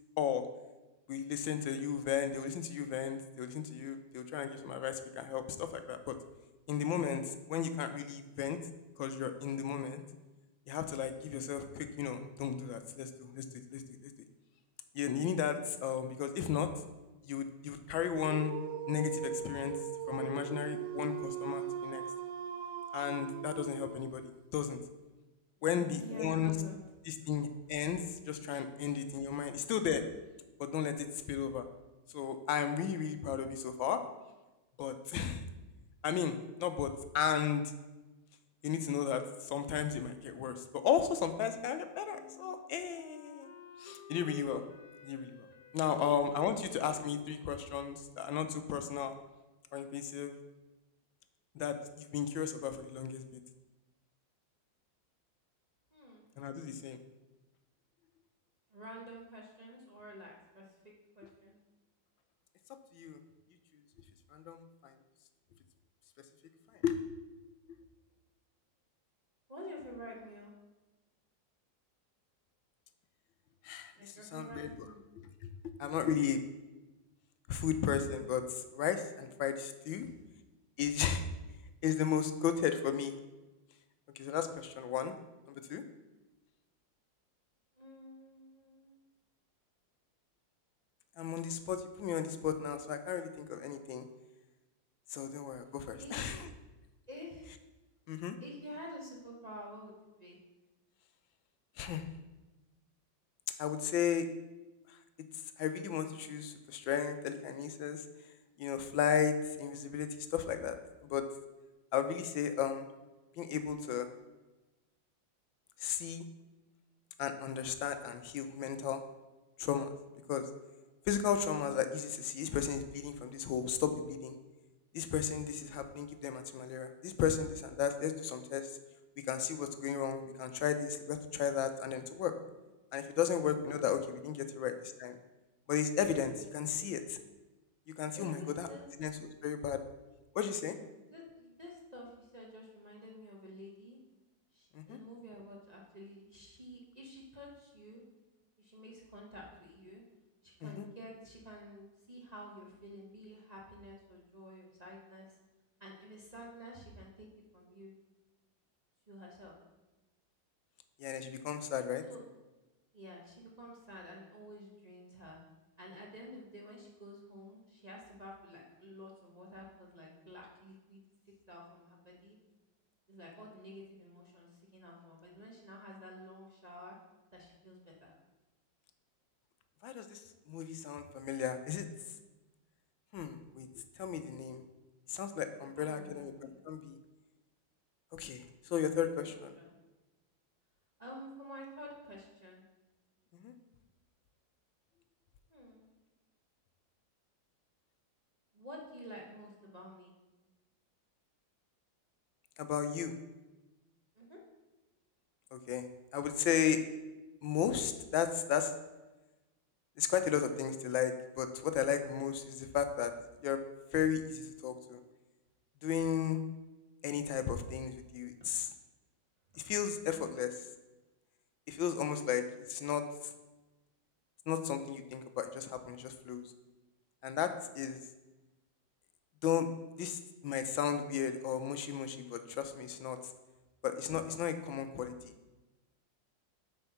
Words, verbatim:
or we listen to you vent, they'll listen to you vent, they'll listen to you, they'll try and give some advice if you can help, stuff like that. But in the moment, when you can't really vent because you're in the moment, you have to like give yourself quick, you know, don't do that. Let's do, let's do it, let's do it, let's do it. Yeah, you need that um, because if not, you would you would carry one negative experience from an imaginary one customer to the next, and that doesn't help anybody. Doesn't. When the Yeah, it once doesn't. this thing ends, just try and end it in your mind. It's still there, but don't let it spill over. So I'm really really proud of you so far, but I mean not but and you need to know that sometimes it might get worse, but also sometimes it can get better. So eh, you did really well. You did really well. Now um I want you to ask me three questions that are not too personal or invasive that you've been curious about for the longest bit, and I'll do the same. Random questions or like specific questions? It's up to you. You choose. If it's random, fine. If it's specific, fine. What's your favorite meal? Like This will your sound weird, favorite? but I'm not really a food person, but rice and fried stew is is the most goated for me. Okay, so that's question one. Number two, Mm, I'm on the spot. You put me on the spot now, so I can't really think of anything. So don't worry, I'll go first. if if if you had a superpower, what would it be? I would say it's. I really want to choose super strength, telekinesis, you know, flight, invisibility, stuff like that. But I would really say um being able to see and understand and heal mental traumas because physical traumas are easy to see. This person is bleeding from this hole, stop the bleeding. This person, this is happening, give them anti-malaria. This person, this and that, let's do some tests. We can see what's going wrong. We can try this, we have to try that, and then to work. And if it doesn't work, we know that okay, we didn't get it right this time. But it's evidence, you can see it. You can see, oh my god, that This accident was very bad. What did you say? this this stuff you said just reminded me of a lady. She, a movie I watched actually. She if she touches you, if she makes contact with you, she can get she can see how you're feeling, be it happiness or joy or sadness. And if it's sadness, she can take it from you to herself. Yeah, and then she becomes sad, right? So yeah, she becomes sad and it always drains her. And at the end of the day, when she goes home, she has to bath with like lots of water because like black liquid seeps out from her body. It's like all the negative emotions seeking out from her body. When she now has that long shower, that she feels better. Why does this movie sound familiar? Is it? Hmm. Wait. Tell me the name. It sounds like Umbrella Academy, but it can't be. Okay. So your third question. Sure. Um, for my third question, hmm, what do you like most about me? About you. Mm-hmm. Okay. I would say most. That's that's. There's quite a lot of things to like, but what I like most is the fact that you're very easy to talk to. Doing any type of things with you, it's it feels effortless. It feels almost like it's not it's not something you think about. It just happens. It just flows, and that is don't this might sound weird or mushy mushy, but trust me, it's not. But it's not it's not a common quality.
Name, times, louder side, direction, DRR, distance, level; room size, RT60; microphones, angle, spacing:
voice 1, 1.1-6.2 6.7-8.6 9.0-10.0 10.7-13.4 13.7-14.1 14.9-16.7 17.2-18.5 18.9-19.8 20.1-22.0 22.9-24.2 24.5-24.8 25.6-26.5 27.1-30.0 30.6-31.7 32.1-34.0 34.8-35.4 36.0-37.7 38.6-43.5 43.8-44.6 45.0-45.5 45.7-49.1 49.7-50.4 51.5-53.4 56.4-57.0 62.7-63.2 64.3-65.0 66.7-67.0 67.7-67.8 73.6-74.7 75.2-75.5 75.8-76.4 77.5-80.1 80.8-81.3 81.8-83.2 84.2-85.1 85.7-85.8 91.2-94.0 95.1-96.5 98.1-98.4 101.8-102.1 103.6-104.3 104.9-105.0 105.6-108.0 108.6-110.8 111.0-111.2 111.9-112.9 113.4-114.1 115.8-116.3 117.2-119.0 119.6-119.9 120.3-120.5 121.1-124.4 124.9-128.7 129.3-132.3 132.9-135.2 135.7-137.2 138.0-138.7 139.0-139.8 140.3-140.8 144.7-145.0 150.6-150.9 161.0-162.0 179.8-181.8 183.1-183.7 184.0-184.6 185.1-186.3 186.7-187.0 188.1-189.6 193.3-193.5 202.6-203.2 205.5-205.9 206.1-206.8 207.4-208.7 210.0-213.1 213.4-213.6 213.9-215.0 215.8-216.4 217.0-218.7 219.6-220.6 221.7-222.4 222.7-223.0 224.5-226.5 227.2-228.0 229.4-229.7 230.0-233.2 233.8-235.1, left 9 dB, 85° left, 9 dB, 1.4 m, -34 dB
Dog, 18.0-24.3, right 9 dB, 75° right, 0.8 m, -40 dB
voice 2, 25.7-26.8 31.1-31.3 55.9-56.3 58.7-61.6 69.5-70.5 73.9-75.0 79.9-80.3 87.8-89.0 96.0-96.3 97.1-97.5 98.4-100.4 133.6-133.9 138.1-138.9 141.1-144.0 144.5-148.0 148.6-150.0 150.4-155.4 155.8-157.3 157.5-157.9 159.1-159.5 162.1-162.2 162.9-165.4 165.8-171.0 171.5-172.4 173.1-177.0 177.3-178.1 185.8-186.6 189.2-189.7 191.0-192.6 195.5-195.9 198.5-200.1 204.1-204.4 212.6-212.7 222.0-222.3, equal, 30° right, -3 dB, 0.8 m, -50 dB
Wind instrument woodwind instrument, 42.1-48.9, left 5 dB, 55° left, 1.2 m, -53 dB
7.8 x 4.5 x 5.6 m, 1.1 s
omnidirectional pair, 2.1 m